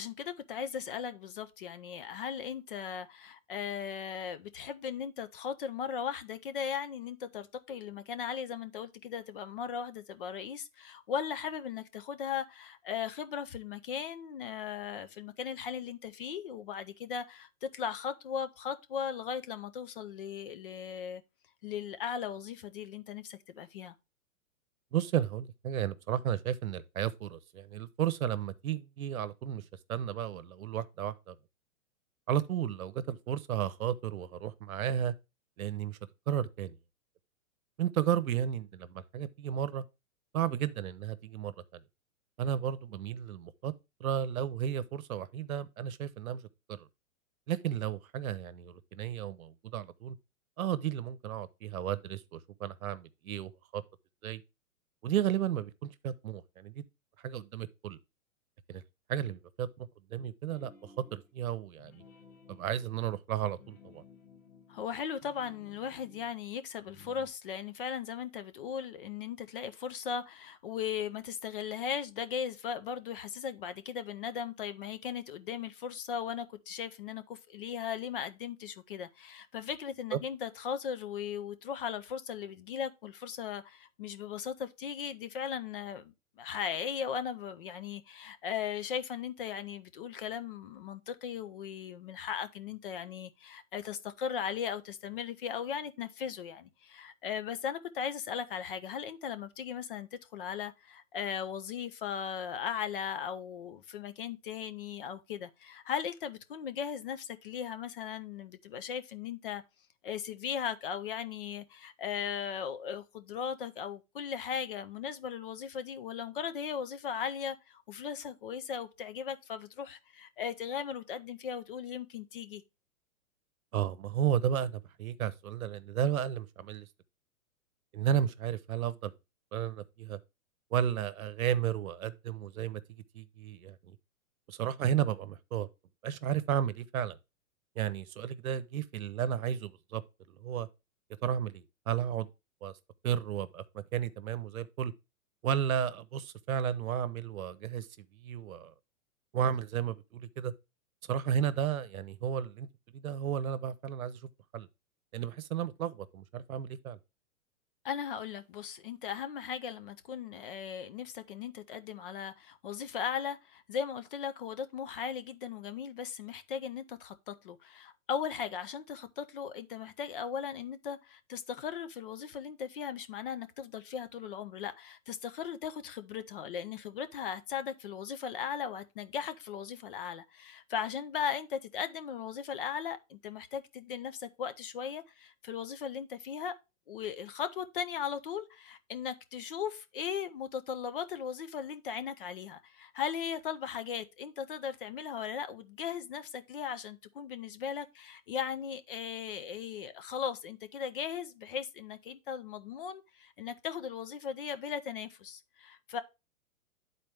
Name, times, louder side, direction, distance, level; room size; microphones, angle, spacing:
voice 1, 0.0-21.2 21.6-23.9 64.7-109.6 110.0-122.6 157.8-186.5 186.9-206.0, left 8 dB, 40° left, 0.6 m, -38 dB
voice 2, 24.9-31.4 32.3-35.1 35.6-36.0 36.3-36.7 37.8-39.8 40.3-41.8 42.4-43.7 44.0-46.4 46.7-46.9 47.5-50.2 50.6-53.8 54.2-54.4 55.0-56.8 57.2-58.0 58.7-58.8 59.1-62.0 62.5-64.0 80.1-80.2 123.7-126.9 127.9-129.1 129.5-130.2 130.7-132.8 133.1-134.0 134.5-135.7 136.0-137.2 137.8-140.0 140.3-140.7 141.2-142.3 142.6-142.7 143.0-144.9 145.4-147.9 148.2-148.7 149.3-150.5 151.1-152.7 152.9-154.2 154.5-154.7 155.1-157.0, right 9 dB, 80° right, 0.8 m, -33 dB
sound 1, 60.5-61.3 61.7-66.4 66.8-67.3, left 4 dB, 80° left, 2.2 m, -57 dB
10.5 x 4.1 x 3.3 m
hypercardioid pair, 160°, 41 cm